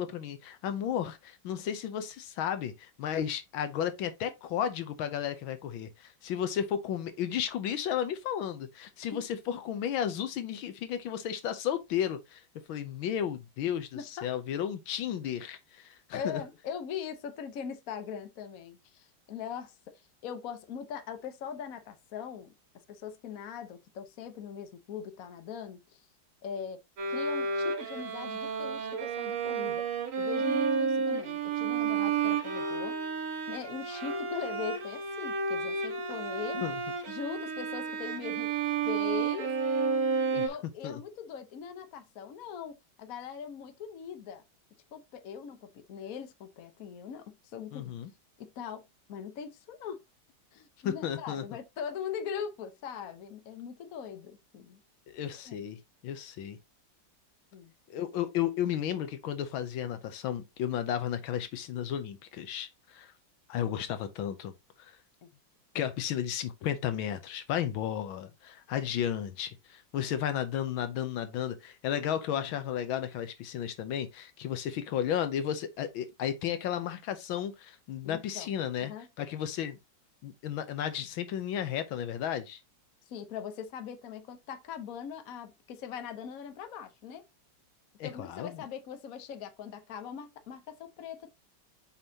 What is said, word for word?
pra mim, amor, não sei se você sabe, mas agora tem até código pra galera que vai correr. Se você for com... me- Eu descobri isso ela me falando. Se você for com meia azul, significa que você está solteiro. Eu falei, meu Deus do céu, virou um Tinder. Eu, eu vi isso outro dia no Instagram também. Nossa, eu gosto muito. O pessoal da natação, as pessoas que nadam, que estão sempre no mesmo clube e tal, nadando, é, criam um tipo de amizade diferente do pessoal da corrida. Eu vejo muito isso também. Eu tive um namorado que era corredor, né? E o Chico que eu levei foi assim, porque eles iam sempre correr junto, as pessoas que têm o mesmo pace. Eu, eu muito doido. E na natação, não. A galera é muito unida. E, tipo, eu não compito, né? Eles competem, eu não. Sou muito Uhum. e tal. Mas não tem disso, não. Não, sabe? Vai todo mundo em grupo, sabe? É muito doido, assim. Eu É. sei, eu sei. Hum. Eu, eu, eu, eu me lembro que quando eu fazia natação, eu nadava naquelas piscinas olímpicas. Aí eu gostava tanto. É. Aquela piscina de cinquenta metros. Vai embora. Adiante. Você vai nadando, nadando, nadando. É legal que eu achava legal naquelas piscinas também, que você fica olhando e você. Aí aí tem aquela marcação na Então, piscina, né? aham. Para que você na- nade sempre em linha reta, não é verdade? Sim, pra você saber também quando tá acabando a. Porque você vai nadando olhando pra baixo, né? É Então, como que você vai claro. saber que você vai chegar quando acaba a marca- marcação preta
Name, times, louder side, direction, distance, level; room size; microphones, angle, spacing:
voice 1, 0.0-12.4 12.7-16.4 36.5-36.8 40.3-40.6 40.8-41.0 47.7-48.1 50.8-51.4 55.1-56.6 57.9-63.1 63.5-64.9 65.7-78.9 79.2-79.8 80.2-82.6 88.0-88.5, left 9 dB, 80° left, 1.6 m, -33 dB
voice 2, 13.9-14.3 16.1-19.7 20.2-22.5 22.9-26.0 26.4-26.8 27.1-29.8 30.2-33.0 33.5-36.6 37.1-38.5 38.8-39.5 40.3-44.4 44.9-47.9 48.4-48.8 49.1-50.0 50.5-54.8 55.4-55.7 57.5-57.7 65.2-65.3 78.0-78.5 78.8-79.1 83.1-87.2 88.0-91.3, left 7 dB, 55° left, 1.2 m, -41 dB
Bowed string instrument, 27.0-40.5, right 5 dB, 80° right, 2.2 m, -31 dB
6.7 x 5.4 x 2.8 m
omnidirectional pair, 2.2 m